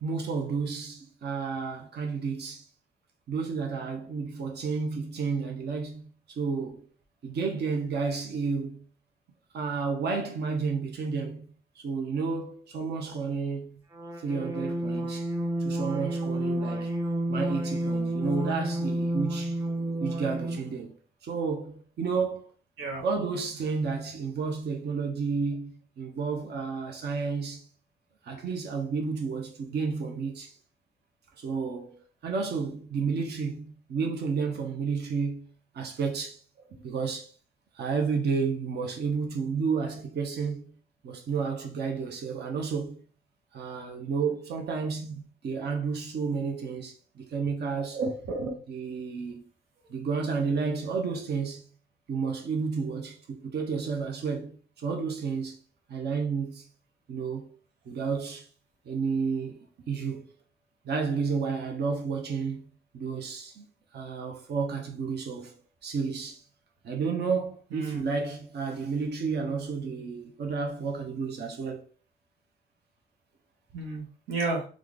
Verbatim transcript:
most of those um candidates, those that are maybe fourteen, fifteen and the likes. So e get dem there's a um wide margin between them. So you know someone scoring three hundred points to someone scoring like one eighty points, you know that's a huge huge gap between them. So you know Yeah. all those things that involves technology, involve um science, at least I will be able to what to gain from it. So and also the military, we able to learn from military aspect because um everyday you must able to you as a person must know how to guide yourself, and also um you know sometimes they handle so many things, the chemicals, the the guns and the likes, all those things you must be able to what to protect yourself as well. So all those things I learn it you know without any issue. That's the reason why I love watching those um four categories of series. I don't know if you Mm. like um the military and also the other four categories as well. Mm. Yeah.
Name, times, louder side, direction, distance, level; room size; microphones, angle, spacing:
voice 1, 0.0-2.7 3.3-6.8 7.2-8.8 9.5-11.5 11.7-13.8 14.2-15.3 15.6-16.9 17.3-19.6 20.0-20.9 21.2-22.5 23.0-25.7 26.0-27.7 28.2-30.6 31.4-36.4 36.8-37.3 37.7-40.7 41.0-43.0 43.5-48.0 48.7-49.5 49.9-51.7 52.1-55.6 55.9-56.7 57.1-57.5 57.9-58.5 58.9-60.3 60.8-62.7 62.9-63.7 63.9-66.4 66.8-71.8, right 5 dB, 55° right, 0.9 m, -31 dB
sound 1, 13.9-20.8, right 1 dB, 15° right, 0.7 m, -30 dB
voice 2, 47.9-48.5 67.7-68.0 73.7-74.7, right 3 dB, 85° right, 0.9 m, -32 dB
3.1 x 2.5 x 3.8 m
cardioid pair, 90°, 20 cm